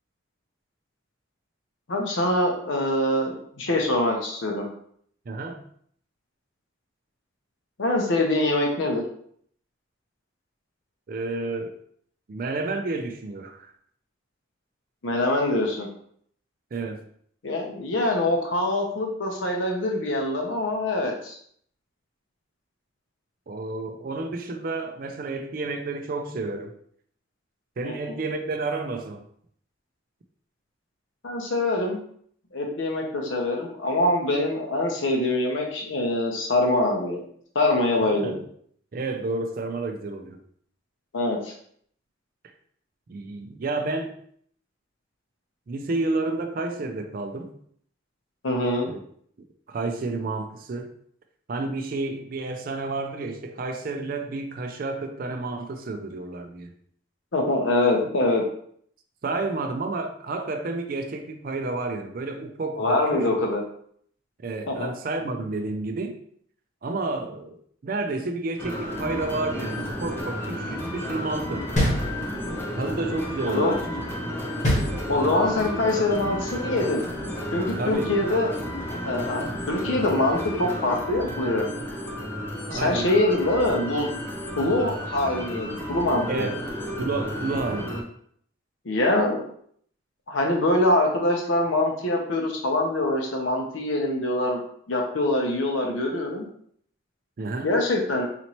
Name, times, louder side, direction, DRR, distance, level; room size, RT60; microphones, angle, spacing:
voice 1, 1.9-4.7 7.8-9.0 15.0-15.9 17.4-21.4 31.2-32.0 32.5-37.2 37.5-38.3 41.1-41.5 48.4-48.9 57.3-58.4 62.8-63.6 64.7-64.9 72.5-72.6 73.5-73.8 75.1-77.0 77.5-78.5 79.0-81.7 82.7-84.1 84.6-86.4 88.9-89.5 90.3-94.6 94.9-96.5 97.6-98.3, left 2 dB, 80° left, 1 dB, 0.7 m, -24 dB
voice 2, 5.3-5.6 11.1-11.8 12.3-13.7 16.7-17.0 23.5-26.8 27.8-29.2 38.0-38.4 38.9-40.4 43.1-44.2 45.7-47.5 48.9-49.0 49.7-50.9 51.5-56.7 59.2-63.2 64.4-66.2 66.8-71.7 72.7-73.9 77.8-78.2 82.7-83.1 86.3-86.6 87.0-88.0 97.4-97.7, right 3 dB, 45° right, 6 dB, 0.4 m, -30 dB
sound 1, 68.6-88.0, equal, 10° left, 0.6 m, -32 dB
sound 2, 71.8-72.7 74.6-75.6, equal, 40° left, 1.1 m, -25 dB
4.1 x 3.0 x 2.9 m, 0.63 s
head